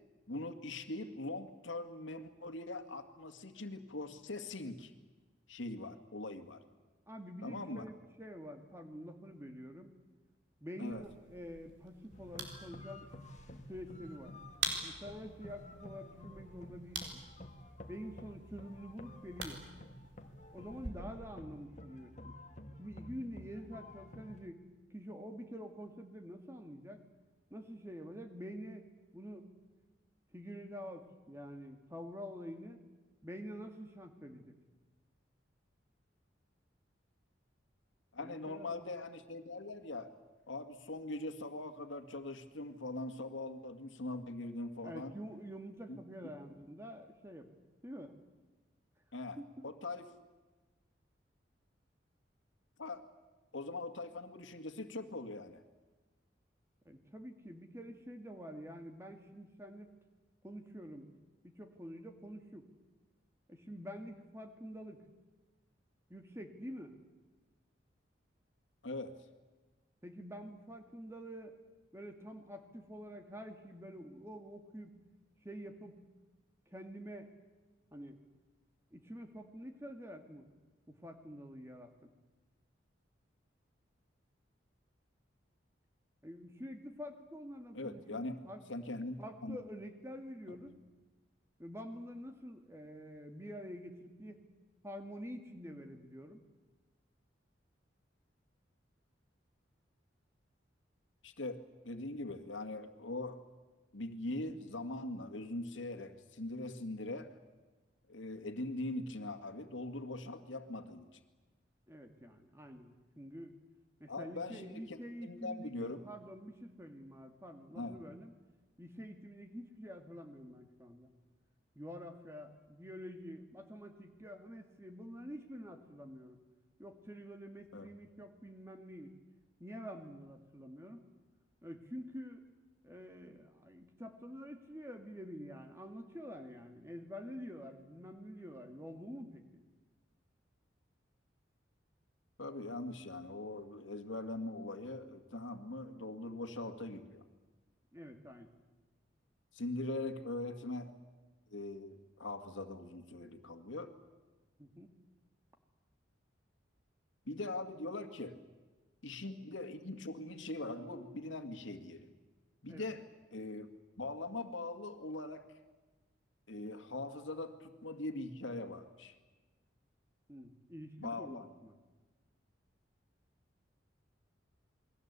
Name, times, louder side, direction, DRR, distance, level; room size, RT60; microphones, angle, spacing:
voice 1, 0.3-4.9 5.5-6.6 7.4-7.9 10.8-11.0 38.1-40.1 40.5-45.1 45.9-46.0 49.1-49.4 49.6-50.1 52.8-53.0 53.5-55.6 68.8-69.1 87.7-88.4 88.7-89.6 101.2-103.4 103.9-107.3 108.1-111.1 114.1-116.0 117.8-118.0 127.7-127.9 142.4-147.2 149.5-151.0 151.5-153.9 157.3-158.4 159.0-162.1 162.6-165.5 166.5-169.1 171.0-171.5, left 2 dB, 90° left, 8 dB, 2.0 m, -42 dB
voice 2, 7.1-9.9 10.6-13.1 13.7-14.3 14.8-17.2 17.9-19.6 20.5-22.3 22.8-24.6 24.9-27.0 27.5-28.8 29.1-29.5 30.3-32.8 33.2-34.5 38.2-38.8 44.8-47.5 47.8-48.1 49.4-49.7 56.9-59.9 60.4-61.1 61.4-62.6 63.5-65.1 66.1-67.0 70.0-71.5 71.9-75.0 75.4-76.0 76.7-77.3 77.9-78.2 78.9-80.5 80.9-81.9 86.2-88.6 89.2-90.8 91.6-94.4 94.8-96.4 104.4-104.6 111.9-113.6 114.0-118.3 118.8-121.1 121.8-126.4 126.8-129.2 129.6-131.0 131.6-132.4 132.8-139.4 147.9-148.5 154.6-154.9 162.7-162.9 170.3-171.7, equal, 15° right, 5 dB, 2.3 m, -47 dB
sound 1, 10.9-20.9, right 4 dB, 70° right, 4.5 m, -46 dB
sound 2, 12.1-24.5, left 1 dB, 40° left, 1.7 m, -52 dB
28.5 x 21.5 x 8.3 m, 1.2 s
head